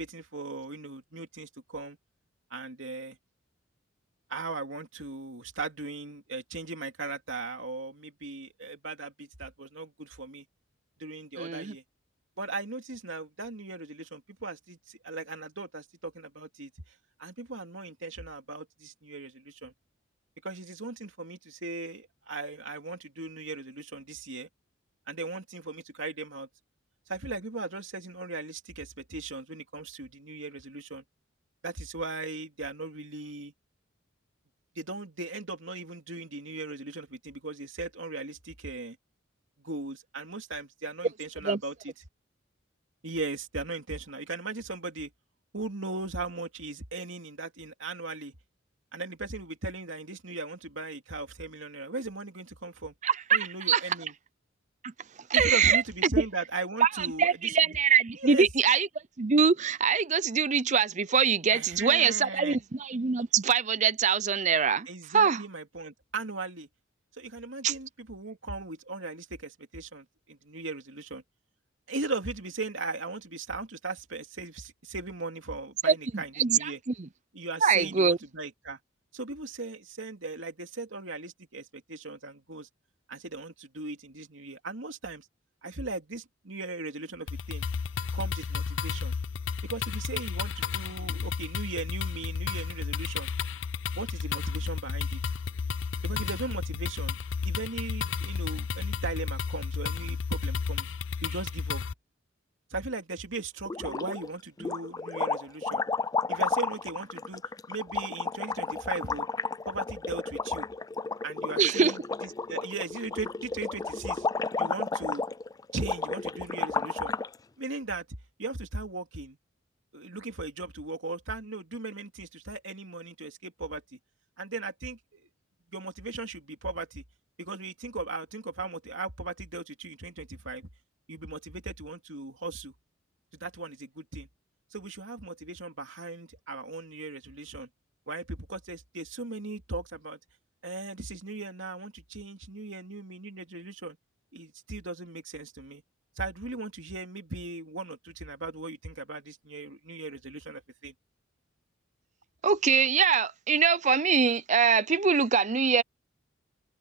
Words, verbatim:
waiting for you know new things to come, and uh, how I want to start doing uh, changing my character, or maybe a bad habit that was not good for me during the other Mhm. year. But I notice now that New Year resolution, people are still t- like an adult are still talking about it, and people are not intentional about this New Year resolution, because it is one thing for me to say I I want to do New Year resolution this year, and then one thing for me to carry them out. So I feel like people are just setting unrealistic expectations when it comes to the New Year resolution. That is why they are not really they don't they end up not even doing the New Year resolution of a thing, because they set unrealistic uh, goals, and most times they are not Yes, for intentional about it. themselves. Yes, they are not intentional. You can imagine somebody who knows how much he is earning in that in annually, and then the person will be telling you that in this new year I want to buy a car of ten million naira. Where's the money going to come from? When you know you're earning, instead of you to be saying that I want Come on, to ten this million naira. Did yes. you, are you going to do are you going to do rituals before you get it when your salary is not even up to five hundred thousand naira? Exactly my point. Annually. So you can imagine people who come with unrealistic expectations in the New Year resolution. Instead of you to be saying, I, I want to be start, I want to start spe- save, saving money for buying a car Saving, in this new year, exactly. you are My saying you God. want to buy a car. So people say send uh, like they set unrealistic expectations and goals, and say they want to do it in this new year. And most times, I feel like this New Year resolution of a thing comes with motivation, because if you say you want to do okay, New Year, new me, New Year, new resolution, what is the motivation behind it? Because if there's no motivation, if any you know any dilemma comes or any problem comes, you just give up. So I feel like there should be a structure why you want to do New Year resolution. If you're saying okay, you want to do maybe in twenty twenty-five, oh, poverty dealt with you, and you are saying this uh, yes, this twenty twenty-six, you want to change, you want to do New Year resolution, meaning that you have to start working, uh, looking for a job to work, or start no do many many things to start earning money to escape poverty. And then I think your motivation should be poverty, because when you think of uh, think of how, moti- how poverty dealt with you in twenty twenty-five, you'll be motivated to want to hustle. So that one is a good thing. So we should have motivation behind our own New Year resolution. Why people? Because there's there's so many talks about, and this is New Year now. I want to change. New Year, new me, new Year resolution. It still doesn't make sense to me. So I'd really want to hear maybe one or two things about what you think about this New Year, new year resolution of a thing. Okay, yeah. You know, for me, uh, people look at New Year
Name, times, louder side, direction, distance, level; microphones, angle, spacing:
voice 1, 0.0-2.0 2.5-3.2 4.3-10.4 11.0-11.8 12.4-16.7 17.2-19.7 20.4-24.5 25.1-26.5 27.1-31.0 31.6-33.5 34.7-39.0 39.6-41.9 43.0-45.1 45.5-48.3 48.9-52.9 53.3-54.1 55.3-57.8 58.2-58.5 61.5-62.6 64.9-66.7 67.2-71.2 71.9-76.8 77.3-78.8 79.1-82.7 83.1-85.3 85.6-87.6 88.1-89.1 89.6-93.3 93.9-95.2 96.0-97.2 97.4-100.9 101.2-101.8 102.7-105.8 106.3-107.4 107.7-109.3 109.6-110.7 111.2-114.3 114.6-115.2 115.7-117.1 117.6-118.1 118.4-119.4 119.9-124.0 124.4-125.2 125.7-127.0 127.4-130.7 131.1-132.7 133.3-134.3 134.7-137.7 138.1-140.2 140.6-144.0 144.3-145.8 146.2-150.9, right 3 dB, 80° right, 2.8 m, -38 dB
voice 2, 11.4-11.7 41.4-41.6 53.0-53.8 55.3-56.1 56.8-58.9 59.2-64.9 65.1-65.4 67.6-67.7 75.9-76.0 76.4-77.1 77.6-78.2 111.6-111.9 152.4-155.8, right 6 dB, 35° right, 0.6 m, -24 dB
sound 1, 87.3-101.9, left 5 dB, 70° left, 0.5 m, -33 dB
sound 2, 103.7-104.3 104.6-117.3, left 4 dB, 20° left, 0.3 m, -32 dB
head